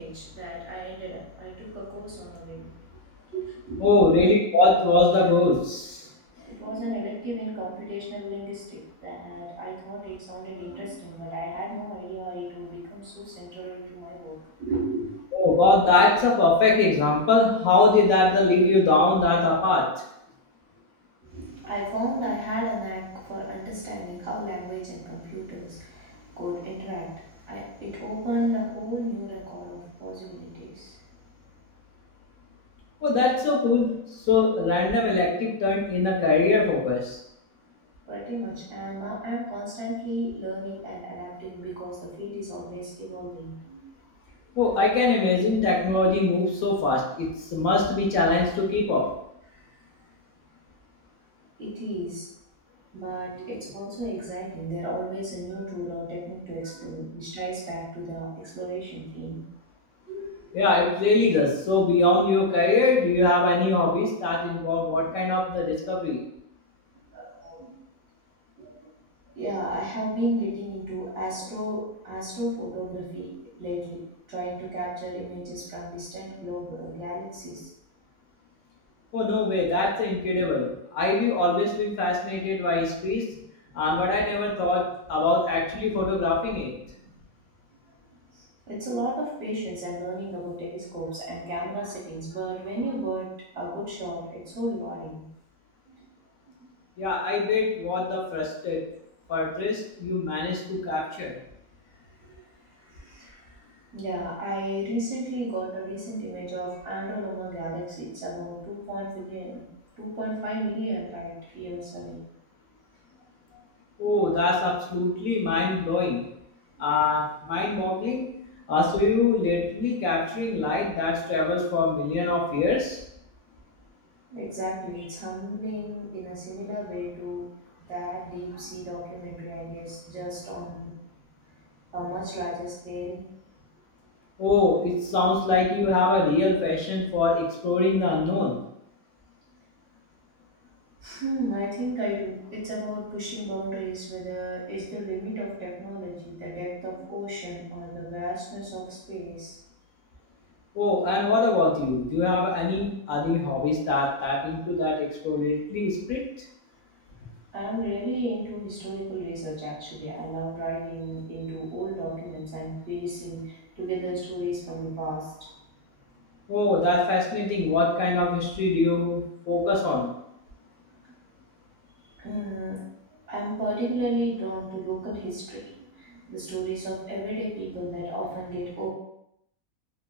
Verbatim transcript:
that I ended up. I took a course on the way. Oh, really? What was the course? It was an elective in computational linguistics that I thought it sounded interesting, but I had no idea it would become so central to my work. Oh, wow, that's a perfect example. How did that lead you down that path? I found I had a knack for understanding how language and computers could interact. I, it opened a whole new record of possibilities. Oh, that's so cool. So, random elective turned in a career focus. Pretty much, and now I'm constantly learning and adapting because the field is always evolving. Oh, I can imagine technology moves so fast. It must be challenged to keep up. It is, but it's also exciting. There are always a new tool or technique to explore, which ties back to the exploration theme. Yeah, it really does. So, beyond your career, do you have any hobbies that involve what kind of the discovery? Yeah, I have been getting into astro astrophotography lately, trying to capture images from distant globe uh, galaxies. Oh, no way, that's incredible. I've always been fascinated by space, and but I never thought about actually photographing it. It's a lot of patience and learning about telescopes and camera settings, but when you get a good shot, it's so rewarding. Yeah, I bet what the frustrated furthest you managed to capture. Yeah, I recently got a recent image of Andromeda Galaxy. It's about two point five million, two point five million light years away. Oh, that's absolutely mind blowing. Uh, mind boggling. Uh, so you literally capturing light that travels for million of years? Exactly, it's humbling in a similar way to that deep sea documentary, I guess, just on a much larger scale. Oh, it sounds like you have a real passion for exploring the unknown. Hmm, I think I do. It's about pushing boundaries, whether it's the limit of technology, the depth of ocean, or the vastness of space. Oh, and what about you? Do you have any other hobbies that tap into that exploratory spirit? I'm really into historical research actually. I love diving into old documents and piecing together stories from the past. Oh, that's fascinating. What kind of history do you focus on? Mm, I'm particularly drawn to local history, the stories of everyday people that often get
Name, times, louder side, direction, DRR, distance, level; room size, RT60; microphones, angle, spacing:
voice 1, 0.0-2.8 3.3-3.9 6.5-15.1 21.2-31.0 33.3-34.0 38.1-43.9 51.6-52.3 52.9-59.4 60.1-60.5 64.9-65.1 67.1-67.7 68.6-68.9 69.4-74.0 74.3-77.7 79.2-79.4 83.7-84.0 85.2-85.3 86.5-87.1 88.3-93.3 93.5-95.3 95.9-96.1 96.6-96.7 102.2-102.3 102.8-103.6 103.9-109.6 110.0-112.2 116.7-116.9 124.3-127.5 127.8-131.0 131.9-133.2 141.0-149.6 151.2-151.3 157.5-165.6 171.0-171.1 172.2-172.8 173.3-175.7 176.0-178.9, right 1 dB, 50° right, -6 dB, 1.0 m, -33 dB
voice 2, 3.8-6.1 15.3-19.9 33.0-33.9 34.3-37.2 44.6-49.1 60.5-66.2 79.1-83.3 83.7-86.7 97.0-98.9 99.3-101.3 114.0-116.2 116.8-118.3 118.7-123.0 134.4-138.6 150.7-156.2 166.5-170.1, left 3 dB, 70° left, -1 dB, 1.0 m, -23 dB
2.9 x 2.3 x 2.2 m, 0.77 s
omnidirectional pair, 1.5 m